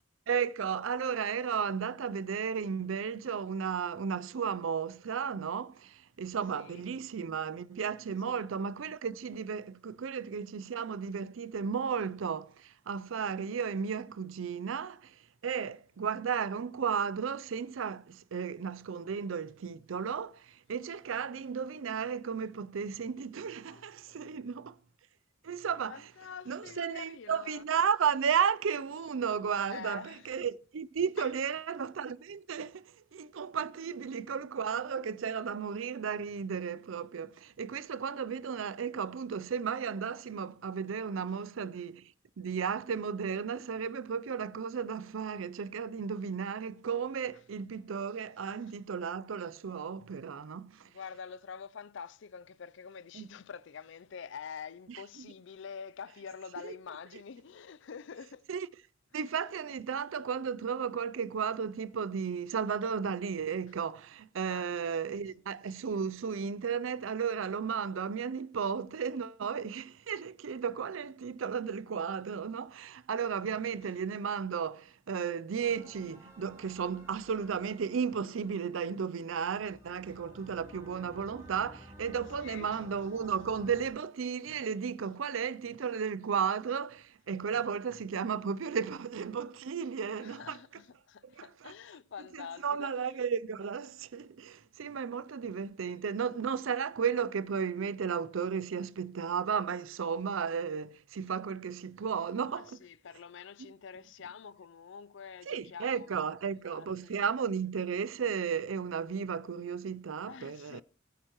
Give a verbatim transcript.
Ecco, allora ero andata a vedere in Belgio una, una sua mostra, no? Insomma, bellissima, mi piace molto, ma quello che ci, diver- quello che ci siamo divertite molto a fare io e mia cugina è guardare un quadro senza, eh, nascondendo il titolo e cercare di indovinare come potesse intitolarsi, no? Insomma, Ah, non sì, se ne carino. indovinava neanche uno, guarda, Eh, perché i titoli erano talmente incompatibili col quadro che c'era da morire da ridere proprio. E questo quando vedo una, ecco appunto, se mai andassimo a vedere una mostra di, di arte moderna sarebbe proprio la cosa da fare, cercare di indovinare come il pittore ha intitolato la sua opera, no? guarda, lo trovo fantastico anche perché, come dici tu, praticamente è impossibile capirlo dalle Sì. immagini. Sì, difatti ogni tanto quando trovo qualche quadro tipo di Salvador Dalì, ecco, eh, eh, su, su internet, allora lo mando a mia nipote, no? E le chiedo qual è il titolo del quadro, no? Allora ovviamente gliene mando eh, dieci do- che sono assolutamente impossibili da indovinare, anche con tutta la più buona volontà, e dopo ne Sì. mando uno con delle bottiglie e le dico qual è il titolo del quadro e quella volta si chiama proprio le, bo- le bottiglie, no? Fantastico. Eccezione alla regola, sì. Sì, ma è molto divertente. Non, non sarà quello che probabilmente l'autore si aspettava, ma insomma, eh, si fa quel che si può, Ma no? sì, perlomeno ci interessiamo comunque, Sì, giochiamo. ecco, ecco, mostriamo un interesse e una viva curiosità per, Sì.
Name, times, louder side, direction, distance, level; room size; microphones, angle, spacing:
voice 1, 0.3-24.7 25.4-26.0 26.5-50.9 53.1-53.3 54.9-55.3 56.6-56.7 58.5-58.7 59.1-90.6 91.2-91.7 92.3-102.8 105.5-110.8, right 6 dB, 75° right, 0.5 m, -34 dB
voice 2, 23.7-24.6 25.9-27.7 29.7-30.3 31.2-31.3 50.8-58.5 64.5-65.1 82.4-82.8 90.1-92.9 102.4-106.4 106.6-107.2 110.3-110.8, left 6 dB, 65° left, 0.4 m, -47 dB
sound 1, 75.6-83.9, equal, 15° right, 4.9 m, -54 dB
19.0 x 9.1 x 3.0 m
head